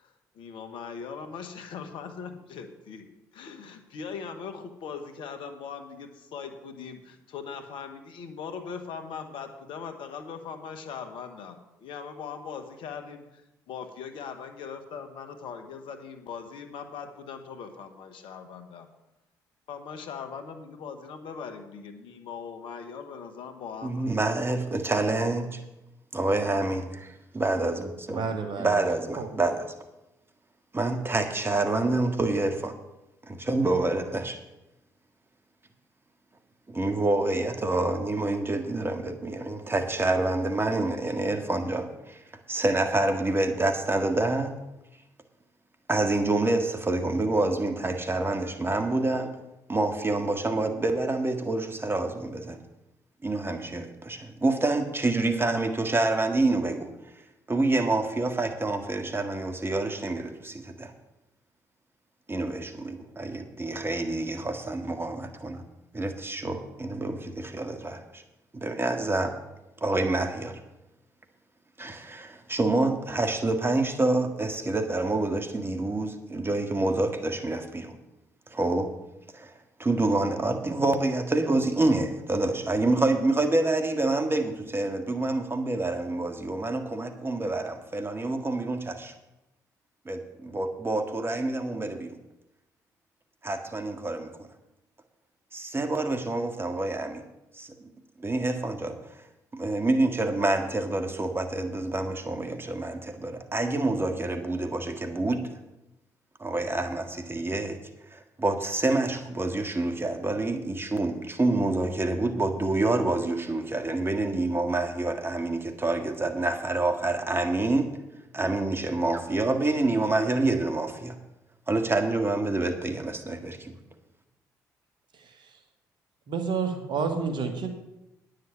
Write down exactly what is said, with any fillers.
نیما معیارم من شرمندم جدی. بیا این همه خوب بازی کردم با هم دیگه، سایت بودیم، تو نفهمیدی این بار رو بفهم من بد بودم، حداقل بفهم من شرمندم. این همه با هم بازی کردیم، مافیا گردن گرفتم، منو تارگت زدیم، بازی من بد بودم، تو بفهم من شرمندم. فهم من شرمندم دیگه، بازی رو ببریم دیگه. نیما و معیار به نظرم با هم من چالش آقای امین بعد از من بله بله. بعد از من بعد از من من تک شهروندم توی عرفان، شاید باورت نشه این واقعیت ها. نیما این جدی دارم بهت میگم، این تک شهروند من اینه. یعنی عرفان جان سه نفر بودی به دست ندادن، از این جمله استفاده کن، بگو آزمین تک شهروندش من بودم، مافیان باشم باید ببرم بهت قرشو سر آزمین بزن. اینو همیشه یاد باشه. گفتن چجوری فهمید تو شهروندی، اینو بگو. بگو یه مافیا فکت آنفر شهروندی واسه یارش نمیره تو سیت ده. اینو بهشون بگو. اگه دیگه خیلی دیگه خواستن مقاومت کنن گرفتی شو، اینو بگو که دیگه خیالت راحت بشه. ببین عزیزم آقای مهیار، شما هشتاد و پنج تا اسکلت در ما گذاشتی دیروز جایی که مذاکره داشت میرفت بیرون. خب تو دوگانه عادی واقعیتای بازی اینه داداش. اگه میخوای میخوای ببری به من بگو تو ترنت، بگو من میخوام ببرم این بازی و منو کمک کن ببرم، فلانیو بکن بیرون، چشم با, با تو رأی میدم اون بره بیرون، حتما این کارو میکنم. سه بار به شما گفتم آقای امین، ببین عرفان جان میدونی چرا منطق داره صحبت البزبم به شما بگم چرا منطق داره. اگه مذاکره بوده باشه که بود، آقای احمد سیت یک با سه مشکوک بازی رو شروع کرد، باید بگید ایشون چون مذاکره بود با دویار بازی رو شروع کرد، یعنی بین نیما مهیار امینی که تارگت زد نفر آخر امین امین میشه مافیا، بین نیما مهیار یه دونه مافیا. حالا چالش رو به من بده بهت بگم اسنایپر کی بود. بذار آزمون جان که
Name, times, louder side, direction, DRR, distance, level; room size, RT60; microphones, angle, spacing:
voice 1, 0.0-3.1 3.3-18.9 19.7-24.1, left 6 dB, 65° left, 7 dB, 1.4 m, -40 dB
voice 2, 23.8-25.6 26.1-28.2 28.6-29.7 30.7-32.7 33.2-34.4 36.7-42.2 42.5-44.6 45.9-49.4 49.7-52.6 53.2-56.9 57.5-60.9 62.3-65.6 65.9-68.2 68.5-69.3 69.8-70.6 71.8-78.0 78.5-78.9 79.3-79.5 79.8-89.1 90.1-92.2 93.4-94.3 95.5-97.2 97.6-97.9 98.2-99.0 99.5-105.5 106.4-107.8 108.1-117.9 118.3-121.2 121.7-123.8, right 2 dB, 25° right, 6 dB, 1.7 m, -27 dB
voice 3, 28.1-28.7 29.2-29.3 125.2-125.3 126.3-127.7, right 5 dB, 55° right, 6 dB, 1.9 m, -29 dB
9.6 x 6.6 x 8.5 m, 0.95 s
hypercardioid pair, 50°, 9 cm